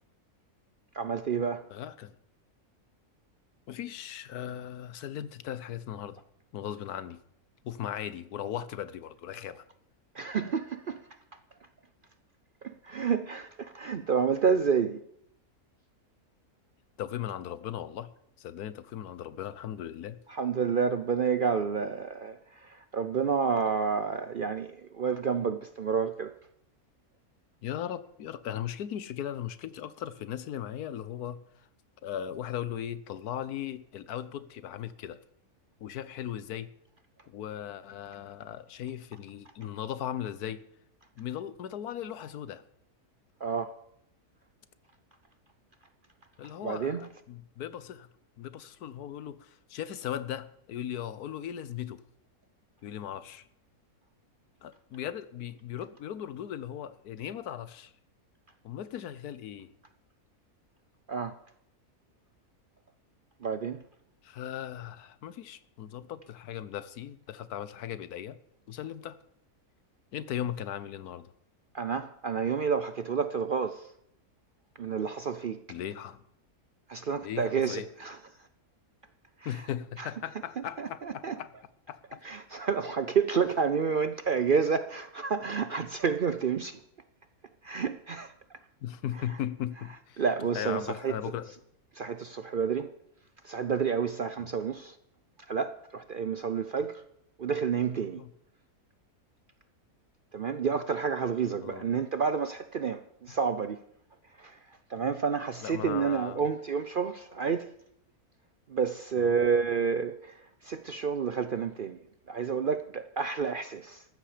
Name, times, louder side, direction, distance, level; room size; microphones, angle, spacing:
voice 1, 0.9-1.6 10.1-11.0 12.6-15.0 20.3-26.3 43.4-43.7 46.6-47.1 61.1-61.4 63.4-63.8 71.7-73.9 74.8-75.6 76.9-78.2 79.4-79.6 80.0-80.1 80.6-81.4 82.2-86.8 87.6-88.6 89.2-89.4 90.2-91.1 91.9-92.9 93.4-95.0 95.5-97.0 97.4-98.2 100.3-103.8 104.4-107.7 108.7-112.0 112.3-114.1, right 6 dB, 55° right, 0.6 m, -30 dB
voice 2, 1.7-2.1 3.7-6.2 6.5-7.2 7.6-9.6 17.0-18.1 18.4-20.2 27.6-31.7 32.0-35.2 35.8-36.7 37.3-40.6 41.2-42.6 46.4-47.0 47.3-48.1 48.4-52.0 52.8-53.5 54.6-57.9 58.6-59.7 64.2-68.4 68.7-69.2 70.1-71.3 75.7-76.2 77.2-77.9 79.4-81.5 81.9-82.2 88.8-90.2 90.5-91.5 94.4-94.5 98.2-98.3 101.6-101.8 105.6-106.4 109.2-109.3, left 10 dB, 90° left, 1.4 m, -38 dB
14.5 x 12.5 x 5.0 m
omnidirectional pair, 1.6 m